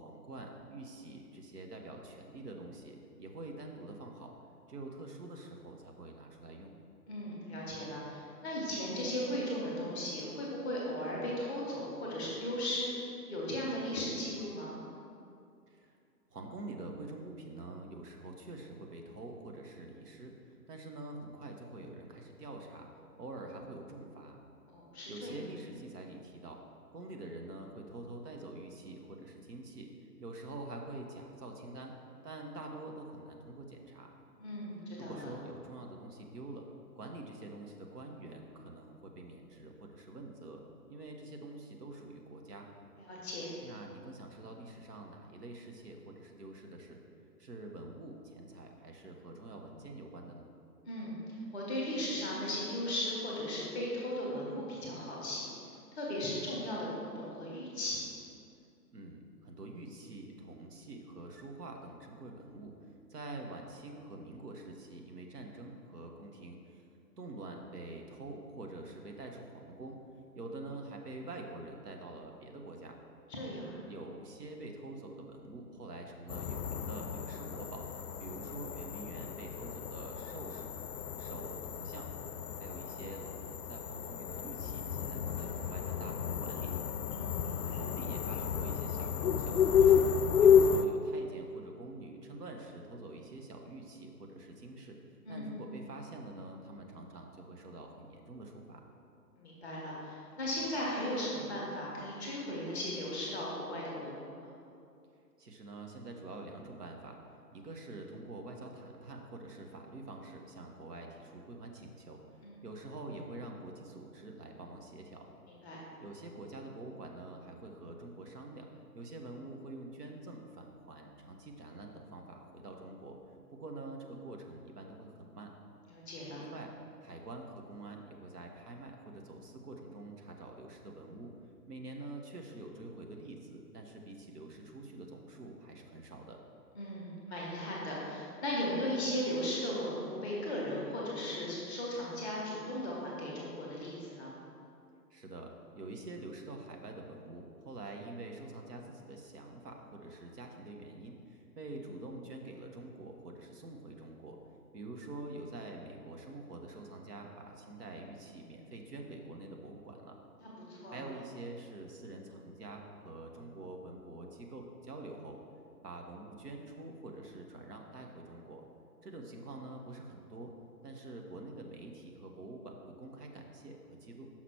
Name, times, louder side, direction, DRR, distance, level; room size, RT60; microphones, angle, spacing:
voice 1, 0.0-4.3 4.7-6.7 15.7-15.9 16.3-22.9 23.2-24.4 25.1-26.6 26.9-29.9 30.2-32.0 32.2-34.1 35.0-36.6 37.0-40.6 40.9-42.7 43.6-47.0 47.4-50.5 58.9-62.7 63.1-66.8 67.2-70.0 70.3-73.0 73.9-77.8 78.2-80.7 81.2-82.1 82.6-86.7 87.8-90.1 90.4-95.0 95.3-98.8 105.4-107.2 107.5-112.2 112.6-115.2 116.0-118.7 118.9-123.2 123.5-125.5 126.4-126.7 127.0-131.3 131.7-136.4 145.1-154.4 154.7-160.1 160.9-165.4 165.8-168.6 169.0-170.5 170.8-174.3, right 2 dB, 70° right, 2 dB, 1.1 m, -46 dB
voice 2, 7.1-12.9 13.3-14.8 24.7-25.4 34.4-35.3 43.0-43.5 50.9-55.5 55.9-58.0 73.3-73.8 87.1-87.8 95.2-95.5 99.4-104.5 112.4-112.6 115.6-115.8 125.9-126.4 136.8-144.3 160.4-161.0, left 1 dB, ahead, -5 dB, 0.6 m, -37 dB
sound 1, 76.3-90.9, left 7 dB, 65° left, 0.5 m, -31 dB
5.9 x 5.8 x 4.7 m, 2.5 s
figure-of-eight pair, 130°, 50 cm